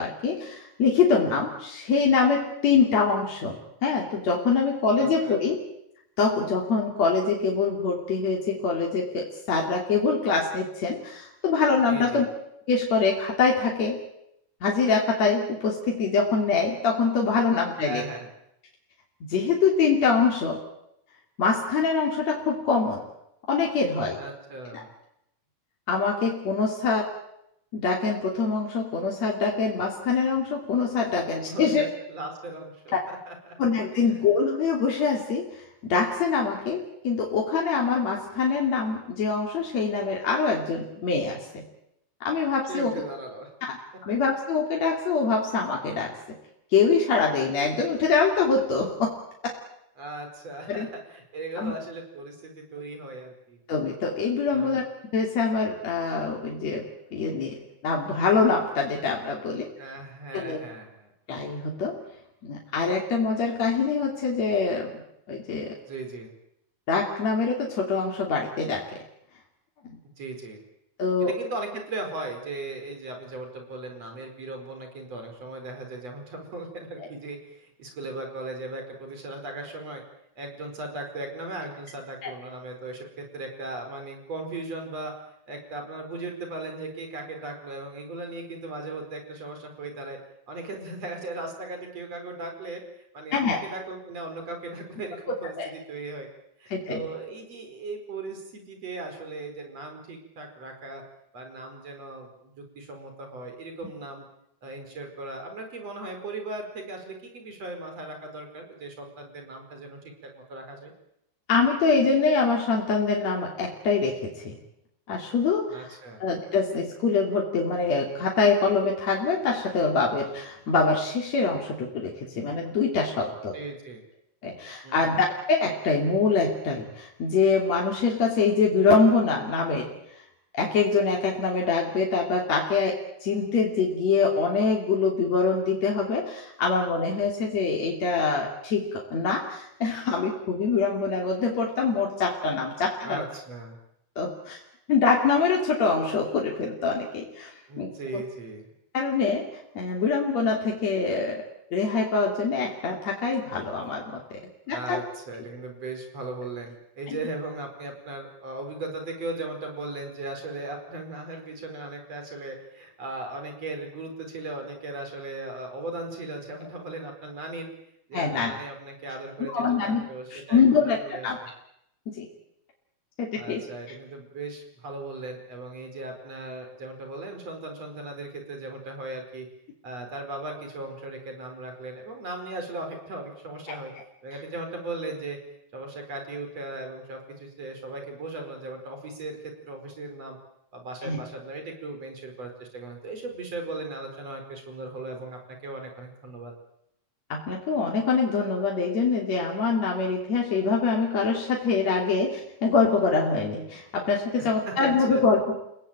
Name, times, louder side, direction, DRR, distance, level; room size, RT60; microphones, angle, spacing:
voice 1, 0.0-5.6 6.2-12.3 12.7-14.0 14.6-18.0 19.3-20.6 21.4-23.1 23.5-24.2 24.7-24.8 25.9-27.1 27.7-31.8 33.6-41.6 42.2-43.0 43.7-43.8 44.0-46.4 46.7-49.1 50.7-50.9 51.6-51.7 53.7-54.8 55.1-57.6 57.8-59.7 60.3-60.6 61.3-62.0 62.4-65.0 65.3-65.7 66.9-68.8 69.9-70.0 71.0-71.3 82.2-82.3 93.3-93.6 95.6-95.7 96.7-97.1 111.5-114.6 115.1-115.9 116.2-123.5 124.4-129.9 130.5-143.2 144.2-144.6 144.9-147.5 147.8-148.2 148.9-151.4 151.7-154.2 154.7-155.0 168.1-168.5 169.4-171.0 171.2-171.4 172.1-172.3 173.2-173.6 183.7-183.8 191.0-191.2 197.3-205.6, left 4 dB, 65° left, -1 dB, 4.1 m, -24 dB
voice 2, 5.0-5.4 11.9-12.3 17.8-18.3 24.2-24.9 31.5-33.6 33.9-34.2 42.7-43.5 50.0-53.6 54.5-54.8 59.7-61.1 65.9-66.3 70.2-70.6 71.2-80.0 80.4-85.1 85.5-90.2 90.5-92.8 93.1-96.3 96.6-101.0 101.3-104.3 104.6-110.9 115.7-116.2 123.5-124.0 124.8-125.1 143.0-143.8 147.7-148.6 154.7-167.7 168.1-171.3 173.3-179.5 179.8-183.9 184.2-185.4 185.7-190.4 190.7-196.5 204.4-205.2, right 2 dB, 55° right, 4 dB, 5.9 m, -37 dB
29.5 x 18.0 x 9.0 m, 0.80 s
omnidirectional pair, 3.4 m